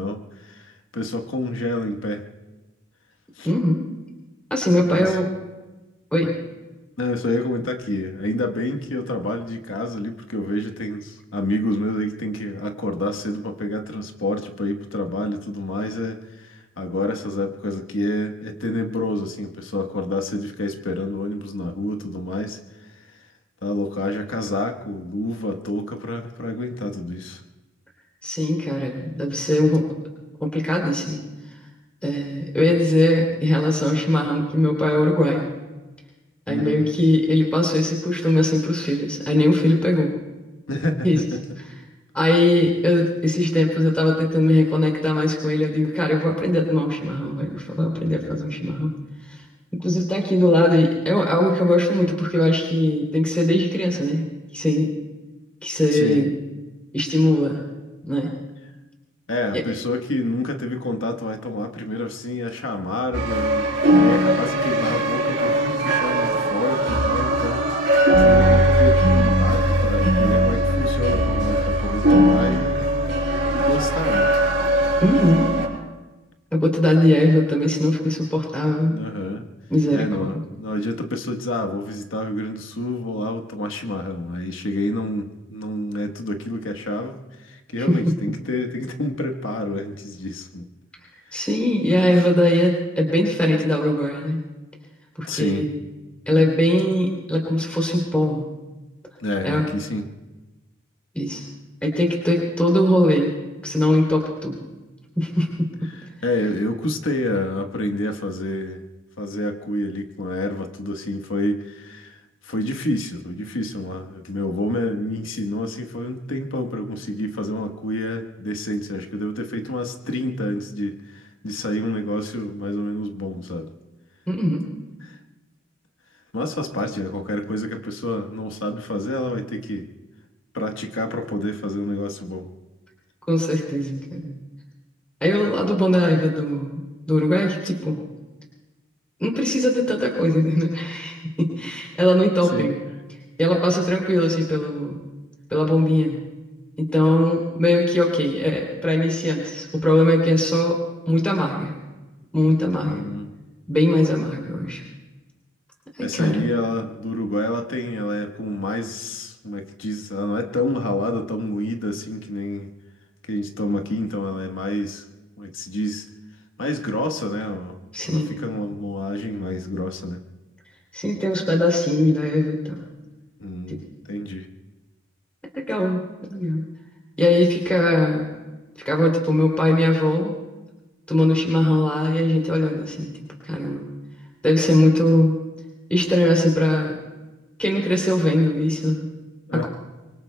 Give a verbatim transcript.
A pessoa congela em pé. Sim. Assim, meu pai, Nossa. eu... Oi. Não, eu só ia comentar aqui. Ainda bem que eu trabalho de casa ali, porque eu vejo tem uns amigos meus aí que tem que acordar cedo para pegar transporte, para ir pro trabalho e tudo mais. É... Agora essas épocas aqui é, é tenebroso, assim, a pessoa acordar cedo e ficar esperando o ônibus na rua e tudo mais. Tá louco, haja casaco, luva, touca pra, pra aguentar tudo isso. Sim, cara, deve ser um- complicadíssimo. É, eu ia dizer em relação ao chimarrão que meu pai é uruguaio. Aí meio Uhum. que ele passou esse costume assim pros filhos. Aí nenhum filho pegou. Isso. Aí, eu- esses tempos eu tava tentando me reconectar mais com ele. Eu digo, cara, eu vou aprender a tomar um chimarrão, velho. Eu vou aprender a fazer um chimarrão. Inclusive tá aqui do lado e é algo que eu gosto muito, porque eu acho que tem que ser desde criança, né? Que você, que Sim. você estimula, né? É, a pessoa É, que nunca teve contato vai tomar primeiro assim, achar amargo, e aí é capaz de queimar a boca porque o fumo é muito forte e tal, então tem que tomar com criatividade para entender como é que funciona, para poder tomar e, e gostar, né? uhum. A quantidade de erva também, senão fica insuportável. Aham. É, não, Misericórdia. não adianta a pessoa dizer, ah, vou visitar o Rio Grande do Sul, vou lá, vou tomar chimarrão. Aí cheguei e não, não é tudo aquilo que achava, que realmente tem que ter, tem que ter um preparo antes disso, né? Sim, e a erva daí é, é bem diferente da uruguaia, né? Sim, Porque ela é bem. Ela é como se fosse um pó. É, aqui sim. isso. Aí tem que ter todo o rolê, porque senão entope tudo. É, eu eu custei a aprender a fazer, fazer a cuia ali com a erva, tudo assim, foi, foi difícil, foi difícil. Uma, meu avô me, me ensinou assim, foi um tempão para eu conseguir fazer uma cuia decente. Acho que eu devo ter feito umas trinta antes de, de sair um negócio mais ou menos bom, sabe? Uhum. Mas faz parte, né? Qualquer coisa que a pessoa não sabe fazer, ela vai ter que praticar para poder fazer um negócio bom. Com certeza, cara. Aí o lado bom da erva do, do Uruguai é que, tipo, não precisa ter tanta coisa, entendeu? Ela não entope. Sim, E ela passa tranquilo, assim, pelo, pela bombinha. Então, meio que ok, é para iniciantes. O problema é que é só muito amarga. Muito amarga. hum, Bem mais amarga, eu acho. Ai, essa cara. aí, ela, do Uruguai, ela tem, ela é com mais, como é que diz? Ela não é tão ralada, tão moída assim que nem que a gente toma aqui, então ela é mais, como é que se diz? Mais grossa, né? Ela fica Sim. numa moagem mais grossa, né? Sim, tem uns pedacinhos da erva e tal. Hum, entendi. É legal, é legal. E aí fica, ficava tipo meu pai e minha avó tomando chimarrão lá e a gente olhando assim, tipo, caramba, deve ser muito estranho assim pra quem não cresceu vendo isso. É.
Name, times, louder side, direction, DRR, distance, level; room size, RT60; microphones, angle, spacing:
voice 1, 0.0-2.2 3.4-3.5 4.9-5.2 7.0-22.6 22.9-23.2 23.6-27.4 36.5-36.9 40.7-41.4 55.9-56.3 59.3-72.9 73.5-74.3 78.9-79.4 79.9-90.7 95.2-95.7 99.2-100.1 105.9-108.8 109.2-123.7 125.0-125.2 126.3-129.9 130.5-132.5 142.5-142.7 152.8-153.3 156.0-162.7 163.3-165.0 165.4-166.1 166.6-167.8 168.0-170.2 173.4-174.5 189.5-189.6, left 1 dB, 75° left, 4 dB, 1.3 m, -28 dB
voice 2, 3.4-3.8 4.5-5.3 6.1-6.3 28.2-29.8 30.4-31.2 32.0-35.5 36.5-40.2 41.0-41.3 42.1-48.9 49.3-49.4 49.8-54.2 54.5-54.9 55.6-56.3 56.9-57.6 58.0-58.3 59.5-59.6 75.0-75.5 76.5-79.0 79.7-80.4 87.9-88.0 91.3-94.4 95.2-95.7 96.3-98.5 99.4-99.7 101.1-101.4 101.8-103.3 103.6-104.6 105.2-105.7 124.3-124.7 133.3-134.3 135.2-136.8 137.1-138.0 139.2-142.8 143.4-145.1 145.5-146.2 146.8-150.8 151.1-151.7 152.3-153.0 153.7-154.8 155.9-156.5 167.9-168.3 170.9-172.8 173.7-173.8 175.5-176.0 176.3-176.6 177.2-178.4 178.8-180.3 181.1-183.1 183.4-183.8 184.4-185.3 185.9-187.0 187.6-189.1, left 1 dB, 5° left, -1 dB, 3.0 m, -20 dB
sound 1, 63.1-75.7, right 1 dB, 60° right, 4.4 m, -19 dB
25.5 x 24.5 x 2.3 m, 1.1 s
head